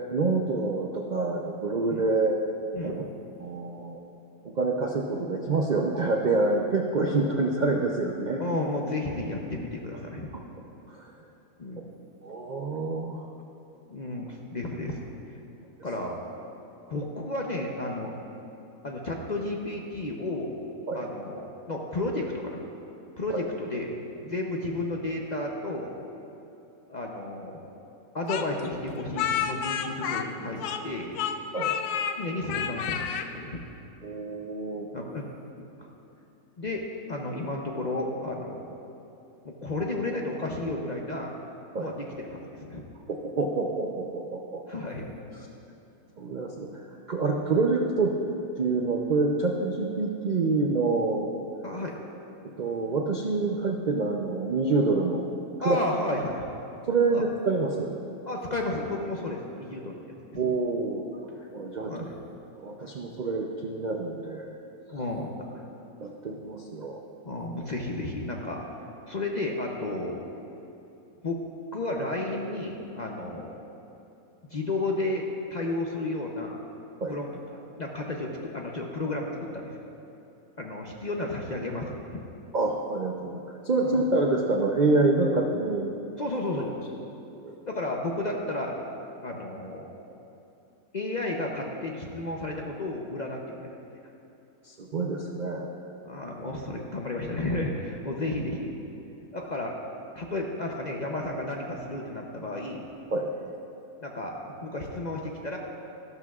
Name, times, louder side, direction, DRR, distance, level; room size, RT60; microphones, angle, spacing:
voice 1, 0.0-2.4 2.8-3.1 3.4-4.0 4.4-8.4 10.3-10.4 10.9-11.1 11.8-11.9 12.2-13.2 20.9-21.0 31.5-31.7 34.0-34.9 41.7-41.9 43.1-44.6 46.2-48.1 48.6-51.3 52.4-55.2 55.6-55.8 56.9-57.9 60.4-61.0 61.5-61.9 62.6-64.5 66.0-67.0 77.0-77.2 82.5-85.9 87.4-87.5 94.6-95.7 103.1-103.3, right 3 dB, 70° right, 1 dB, 0.4 m, -27 dB
voice 2, 2.7-3.0 8.4-10.3 11.6-11.9 13.9-15.0 15.3-15.4 15.8-16.2 16.9-18.2 18.8-20.6 20.9-22.6 23.2-23.9 24.2-26.0 26.9-27.6 28.1-31.2 32.2-33.6 34.9-35.3 35.8-35.9 36.6-38.8 39.4-41.4 41.8-42.9 44.7-45.1 51.6-52.0 55.6-56.5 57.1-57.2 58.2-60.0 60.3-60.4 61.4-61.5 61.8-62.1 64.9-65.3 65.5-65.6 67.2-68.7 69.0-70.2 71.2-71.4 71.7-73.5 74.5-76.6 77.1-77.3 77.8-79.8 80.6-82.2 83.8-84.0 86.2-86.7 87.7-88.8 89.2-89.9 90.9-93.7 96.0-98.7 99.3-99.8 100.1-102.9 104.0-105.6, left 2 dB, 45° left, 0 dB, 0.6 m, -32 dB
Speech, 28.3-30.9 31.2-32.2 32.5-33.3, left 8 dB, 80° left, 1.1 m, -30 dB
14.0 x 12.0 x 2.4 m, 2.9 s
omnidirectional pair, 1.6 m